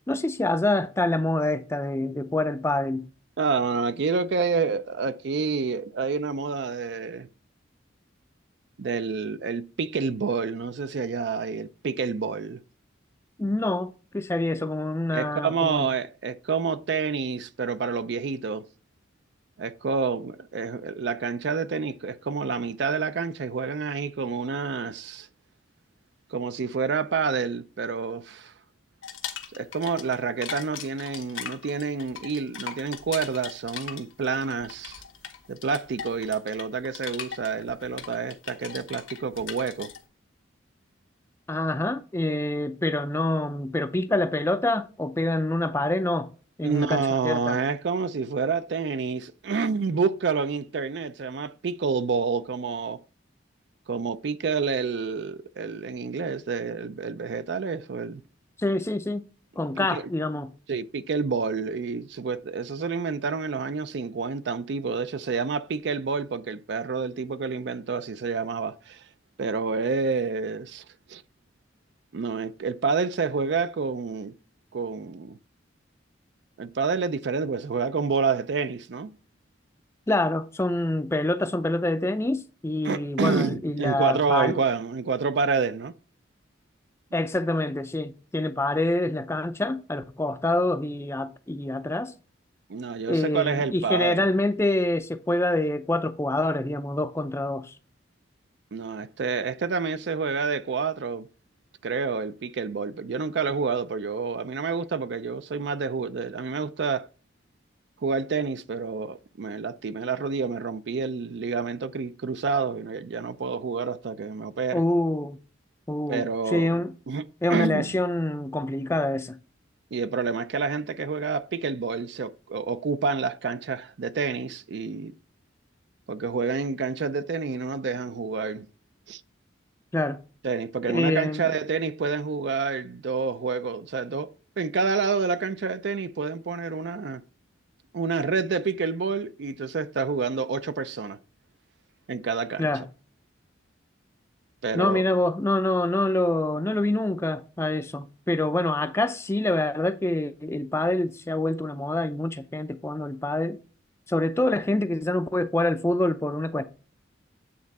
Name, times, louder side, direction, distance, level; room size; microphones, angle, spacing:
voice 1, 0.1-3.1 13.4-15.9 41.5-46.3 46.6-47.6 58.6-59.2 59.6-60.5 80.1-84.6 87.1-92.1 93.1-97.7 114.7-115.4 115.9-116.9 117.4-119.4 129.9-130.2 130.9-131.4 142.6-142.8 144.7-153.6 154.1-156.6, left 1 dB, 15° left, 0.4 m, -26 dB
voice 2, 3.4-7.3 8.8-12.6 15.1-18.6 19.6-25.3 26.3-28.5 29.5-35.0 35.5-39.9 46.6-53.0 53.9-58.2 59.8-60.0 60.7-69.0 69.4-71.2 72.1-74.3 74.7-75.4 76.6-79.2 82.8-85.9 92.7-94.2 98.7-101.3 101.8-107.1 108.0-114.8 116.1-117.2 117.5-117.9 119.9-125.1 126.1-128.7 129.1-129.2 130.4-137.2 137.9-141.2 142.1-142.7 144.6-145.0, right 5 dB, 60° right, 0.4 m, -28 dB
sound 1, 29.0-30.2 30.4-40.0, left 7 dB, 90° left, 1.2 m, -39 dB
8.6 x 3.5 x 4.1 m
head